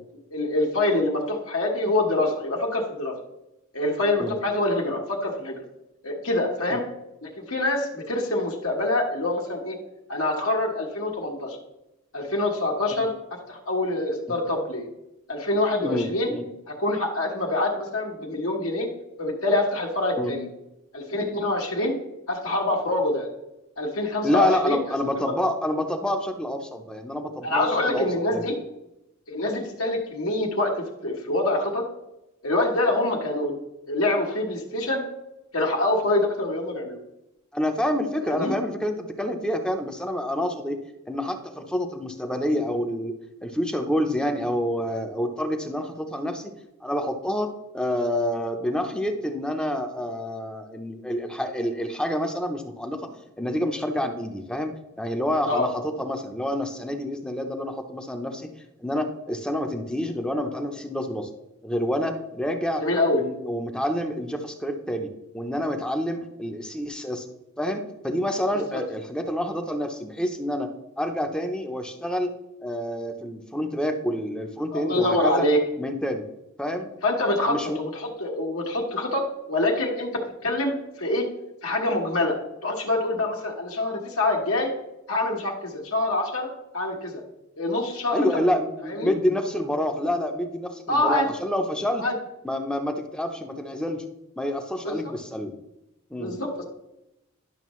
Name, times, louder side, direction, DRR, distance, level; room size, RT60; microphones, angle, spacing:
voice 1, 0.3-3.1 3.7-5.6 6.0-6.8 7.2-9.8 10.1-11.6 12.1-13.1 13.5-14.9 15.3-16.3 16.7-18.9 19.2-20.5 20.9-22.0 22.3-23.3 23.8-24.8 25.2-25.3 27.4-28.6 29.3-30.7 31.0-31.8 32.4-33.6 33.9-35.0 35.5-37.0 38.2-38.5 55.5-55.7 62.8-63.2 74.7-75.6 77.0-80.1 80.4-81.3 81.6-82.3 82.6-84.7 85.1-86.5 86.7-87.2 87.6-88.3 88.9-89.1 90.9-91.3 92.0-92.1 94.8-95.1 96.2-96.6, left 2 dB, 70° left, -1 dB, 1.4 m, -25 dB
voice 2, 15.8-16.5 20.2-20.3 24.2-28.5 37.5-40.8 41.1-43.1 43.4-46.5 46.8-53.1 53.4-58.5 58.8-61.3 61.6-62.8 63.1-67.3 67.6-72.3 72.6-75.4 75.8-76.2 76.6-76.9 77.5-77.8 88.1-92.0 92.4-94.0 94.4-95.5 96.1-96.3, equal, 5° left, 5 dB, 0.7 m, -28 dB
11.0 x 6.4 x 3.1 m, 0.89 s
head